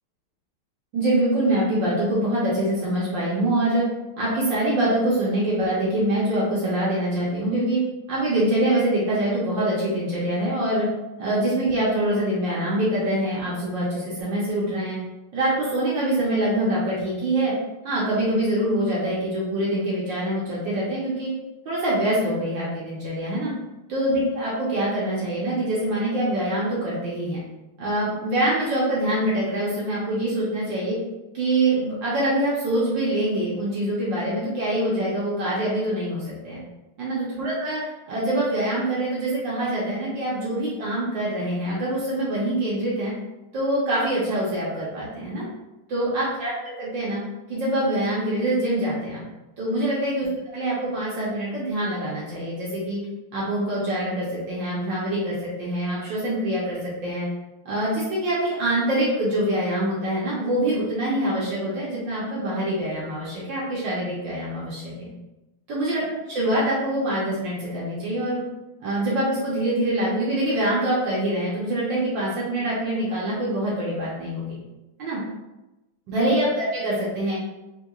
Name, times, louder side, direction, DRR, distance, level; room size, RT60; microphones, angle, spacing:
voice 1, 0.9-3.8 4.2-7.8 8.1-10.9 11.2-15.0 15.3-17.5 17.8-21.3 21.6-23.5 23.9-27.4 27.8-31.0 31.3-36.6 37.0-43.1 43.5-45.4 45.9-47.2 47.5-49.3 49.6-53.0 53.3-57.3 57.6-65.1 65.7-68.4 68.8-74.6 75.0-75.2 76.1-77.4, right 1 dB, 65° right, -7 dB, 1.6 m, -25 dB
4.6 x 3.3 x 2.4 m, 1.0 s
omnidirectional pair, 2.3 m